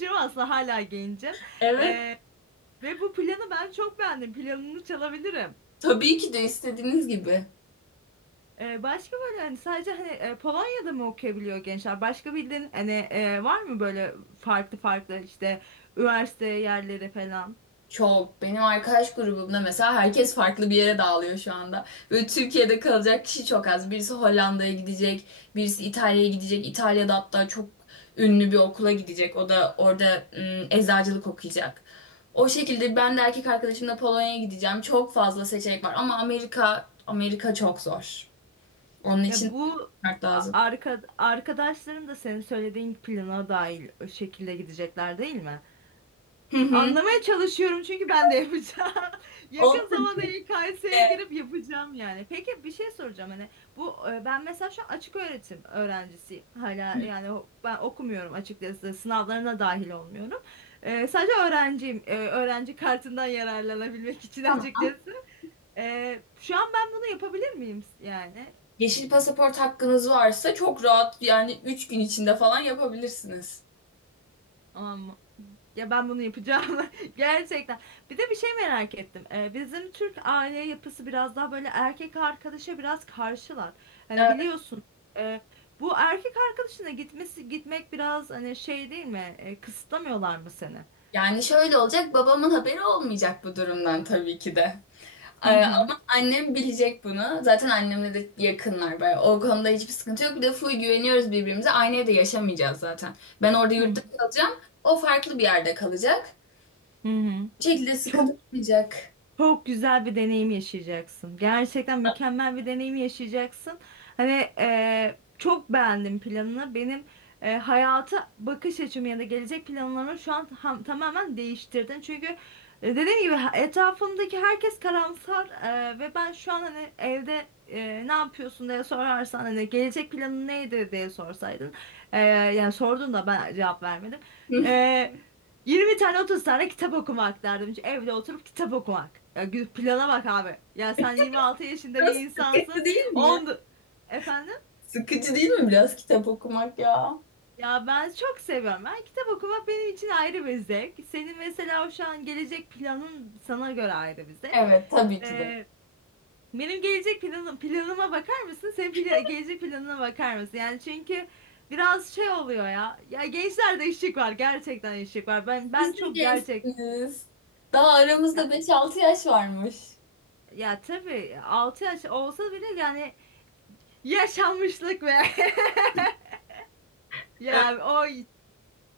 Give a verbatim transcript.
aslında hala gencim. Evet. Ee, ve bu planı ben çok beğendim. Planını çalabilirim. Tabii ki de istediğiniz gibi. Ee, başka böyle hani sadece hani e, Polonya'da mı okuyabiliyor gençler? Başka bildiğin hani e, var mı böyle farklı farklı işte üniversite yerleri falan? Çok. Benim arkadaş grubumda mesela herkes farklı bir yere dağılıyor şu anda. Böyle Türkiye'de kalacak kişi çok az. Birisi Hollanda'ya gidecek, birisi İtalya'ya gidecek. İtalya'da hatta çok ünlü bir okula gidecek. O da orada ım, eczacılık okuyacak. O şekilde ben de erkek arkadaşımla Polonya'ya gideceğim. Çok fazla seçenek var ama Amerika Amerika çok zor. Onun Ya için bu fark lazım. arka, arkadaşların da senin söylediğin plana dahil o şekilde gidecekler değil mi? Hı hı. Anlamaya çalışıyorum çünkü ben de yapacağım. Yakın Olsun. zamanda İ K S'ye girip yapacağım yani. Peki bir şey soracağım hani bu e, ben mesela şu an açık öğretim öğrencisiyim. Hala yani o- ben okumuyorum açıkçası sınavlarına dahil olmuyorum. E, sadece öğrenciyim. E, öğrenci kartından yararlanabilmek için Tamam. açıkçası. E, şu an ben bunu yapabilir miyim yani? Yeşil pasaport hakkınız varsa çok rahat yani üç gün içinde falan yapabilirsiniz. Ama ya ben bunu yapacağım gerçekten. Bir de bir şey merak ettim. Ee, bizim Türk aile yapısı biraz daha böyle erkek arkadaşa biraz karşılar. Hani Evet. biliyorsun e, bu erkek arkadaşına gitmesi gitmek biraz hani şey değil mi? E, kısıtlamıyorlar mı seni? Yani şöyle olacak, babamın haberi olmayacak bu durumdan tabii ki de. Hı Ee, hı. Ama annem bilecek bunu. Zaten annemle de yakınlar böyle. O konuda hiçbir sıkıntı yok. Bir de full güveniyoruz birbirimize. Aynı evde yaşamayacağız zaten. Ben orada Hı yurtta hı. kalacağım. O farklı bir yerde kalacak. Hı hı. Bu şekilde sıkıntı Çok olmayacak. Çok güzel bir deneyim yaşayacaksın. Gerçekten mükemmel bir deneyim yaşayacaksın. Hani e, çok beğendim planını. Benim e, hayata bakış açımı ya da gelecek planlarımı şu an tam- tamamen değiştirdin. Çünkü e, dediğim gibi ha- etrafımdaki herkes karamsar e, ve ben şu an hani evde e, ne yapıyorsun diye sorarsan hani gelecek planın neydi diye sorsaydın e, yani sordun da ben cevap vermedim. E, yirmi tane otuz tane kitap okumak derdim. Çünkü evde oturup kitap okumak. Ya gü- plana bak abi. Ya sen yirmi altı yaşında bir Biraz sıkıcı insansın. değil mi ya? On... Efendim? Sıkıcı değil mi biraz kitap okumak ya? Ya ben çok seviyorum. Ben kitap okumak benim için ayrı bir zevk. Senin mesela şu an gelecek planın sana göre ayrı bir zevk. Evet, tabii ki de. Ee, benim gelecek planım, planıma bakar mısın? Senin pla- gelecek planına bakar mısın? Yani çünkü biraz şey oluyor ya. Ya gençlerde ışık var. Gerçekten ışık var. Ben ben Siz de çok gerçek gençsiniz. Daha aramızda beş altı yaş varmış. ya tabii altı yaş olsa bile yani yaşanmışlık ve Evet. yani o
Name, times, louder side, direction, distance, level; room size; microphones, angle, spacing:
voice 1, 0.0-2.1 2.8-5.5 8.6-17.5 39.3-39.9 40.3-45.6 46.7-53.5 53.8-65.2 65.8-68.5 74.7-83.7 84.1-84.6 85.2-85.4 85.8-90.8 95.4-95.9 103.8-104.0 107.0-107.5 108.1-108.3 109.4-117.0 117.4-135.2 135.7-139.1 139.4-142.8 143.2-143.6 144.1-144.6 147.6-154.6 155.2-155.6 156.5-161.3 161.7-166.6 170.5-173.1 174.0-176.1 176.5-176.6 177.4-178.2, right 4 dB, 45° right, 0.4 m, -28 dB
voice 2, 1.3-1.9 5.8-7.5 17.9-31.7 32.3-38.2 39.0-39.5 40.0-40.5 46.5-46.9 48.2-48.3 49.6-50.3 50.9-51.2 56.9-57.1 64.5-64.9 68.8-73.5 84.2-84.3 91.1-103.9 104.2-104.6 104.8-106.3 107.6-109.1 112.0-112.1 134.5-134.7 141.3-141.4 142.0-142.2 142.5-143.4 144.2-144.3 144.9-147.2 154.5-155.5 159.1-159.2 165.8-166.4 166.6-167.2 167.7-169.8 177.1-177.2 177.5-177.7, left 3 dB, 55° left, 0.8 m, -23 dB
2.5 x 2.2 x 2.4 m
head